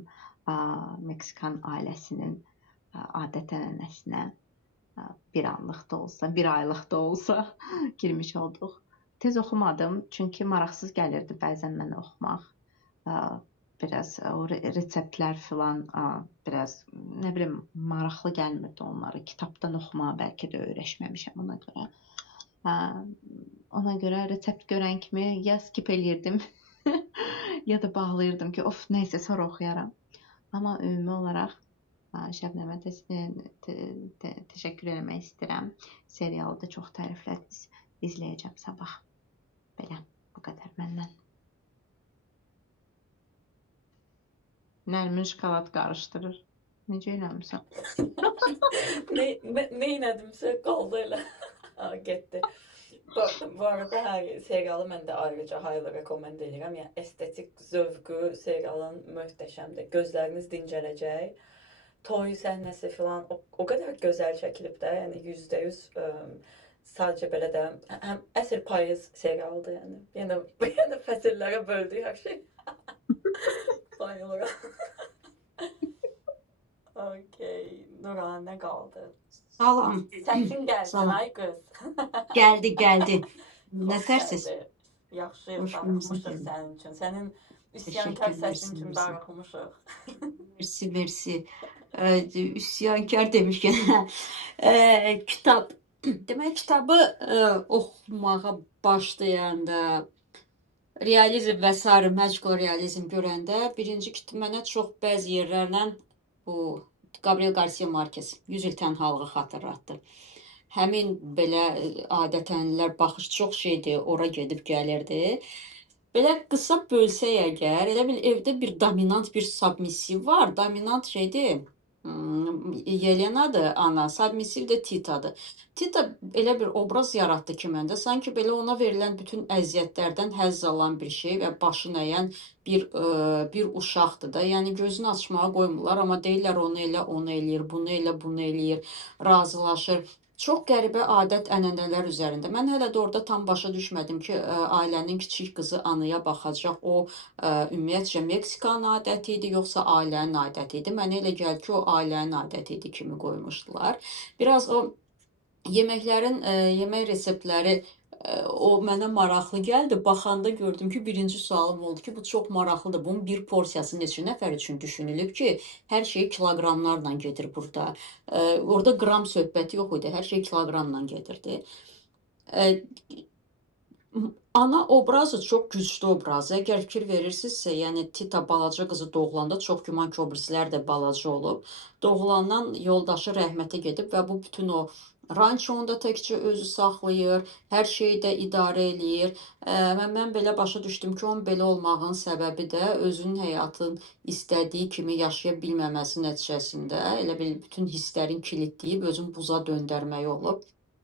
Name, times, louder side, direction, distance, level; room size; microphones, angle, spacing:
voice 1, 0.0-2.4 2.9-4.3 5.0-8.8 9.2-12.4 13.1-13.4 13.8-21.9 22.3-23.5 23.7-26.5 26.9-29.9 30.5-31.5 32.1-37.6 38.0-39.0 39.8-40.0 40.4-41.1 44.9-46.4 46.9-47.6 48.6-48.7 53.1-53.4 73.2-73.3 73.7-73.8, left 4 dB, 65° left, 0.6 m, -31 dB
voice 2, 47.7-52.4 53.1-66.7 66.9-72.4 72.7-72.8 73.4-73.6 74.0-75.1 75.6-75.8 76.9-79.1 80.1-82.4 83.0-83.1 83.8-84.6 85.1-87.3 87.7-90.3 91.9-92.1, right 2 dB, 15° right, 1.2 m, -32 dB
voice 3, 79.6-80.0 80.3-80.5 80.9-81.1 82.3-83.2 83.7-84.4 85.6-86.5 87.9-88.0 88.3-88.8 90.7-95.7 96.0-100.0 101.0-106.0 106.5-106.8 107.2-110.0 110.7-115.8 116.1-121.6 122.0-140.0 140.4-154.9 155.6-157.8 158.3-171.8 172.5-172.8 174.1-200.7, right 2 dB, 35° right, 0.9 m, -25 dB
2.6 x 2.3 x 2.8 m
head